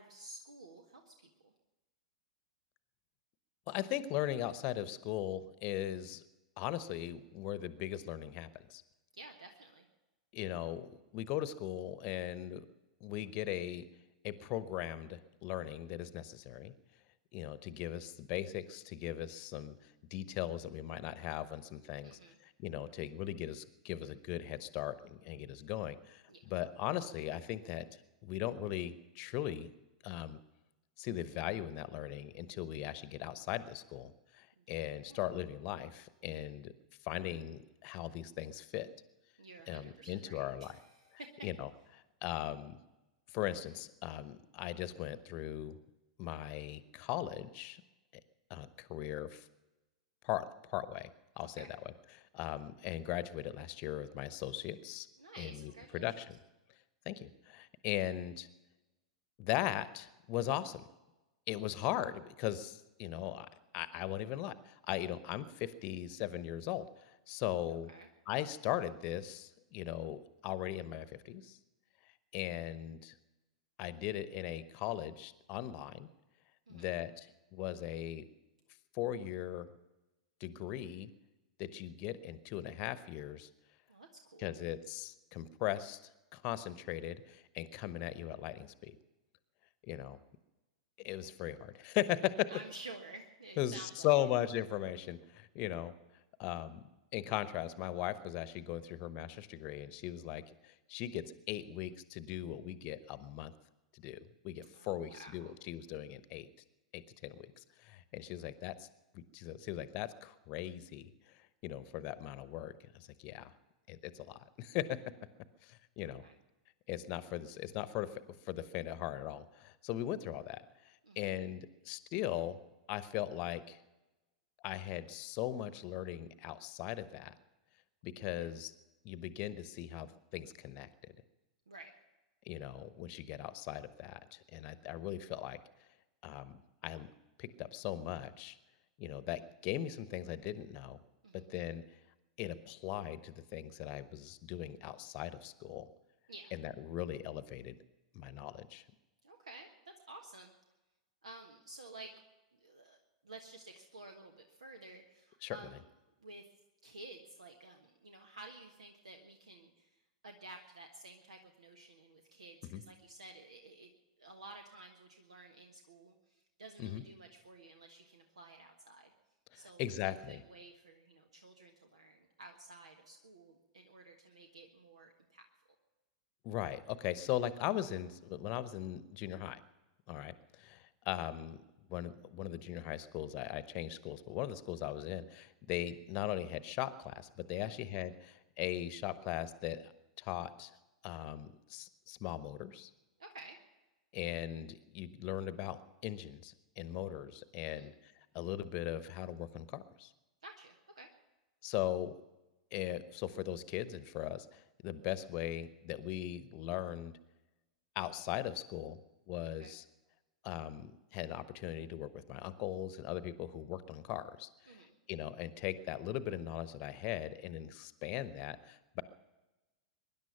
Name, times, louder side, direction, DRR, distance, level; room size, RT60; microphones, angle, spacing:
voice 1, 0.0-1.5 9.1-9.9 22.0-22.4 26.3-26.4 34.6-34.7 35.0-35.2 39.4-41.5 51.4-51.7 55.2-56.1 67.9-68.1 76.7-76.9 83.9-84.5 92.5-94.3 104.7-105.5 116.2-116.3 121.0-121.3 128.2-128.5 131.7-131.9 141.2-141.5 146.3-146.5 149.2-150.5 151.2-152.1 152.5-153.0 153.2-155.9 156.2-156.5 156.8-163.9 164.2-169.1 169.5-169.9 170.3-175.4 187.5-187.8 193.2-193.6 197.6-198.0 200.4-201.1 209.6-209.7 214.6-214.9, right 2 dB, 75° right, 4 dB, 1.4 m, -53 dB
voice 2, 3.7-6.2 6.6-8.8 10.3-12.6 13.0-13.8 14.2-16.7 17.3-27.8 28.2-29.7 30.0-30.4 31.0-36.7 37.0-38.9 39.7-40.7 41.4-41.7 41.9-42.8 43.3-45.8 46.2-47.8 48.5-49.5 50.2-51.1 51.4-51.7 52.1-55.1 55.4-56.4 57.1-58.5 59.4-60.9 61.5-63.5 63.7-67.9 68.3-71.6 72.0-73.1 73.8-76.1 76.7-78.2 78.9-79.7 80.4-81.1 81.6-83.5 84.4-86.0 86.3-89.0 89.8-90.2 91.0-92.3 93.6-95.9 96.4-96.8 97.1-103.5 103.9-106.5 106.9-108.9 109.1-111.1 111.6-113.5 113.9-115.0 115.6-116.2 116.9-122.6 122.9-123.8 124.6-127.4 128.0-128.7 129.0-131.1 132.4-135.6 136.2-137.1 137.4-138.6 139.0-141.0 141.5-142.0 142.4-145.9 146.5-147.8 148.1-148.8 155.4-155.6 162.7-162.8 166.8-167.0 169.5-170.4 176.4-179.6 180.1-181.6 181.9-189.9 190.2-190.7 191.0-192.9 194.1-200.1 201.6-202.2 202.7-207.1 207.9-209.0 209.3-209.8 210.4-214.8 215.1-219.0, left 13 dB, 40° left, 15 dB, 0.9 m, -39 dB
23.5 x 11.0 x 5.7 m, 1.1 s
figure-of-eight pair, 95°, 3 cm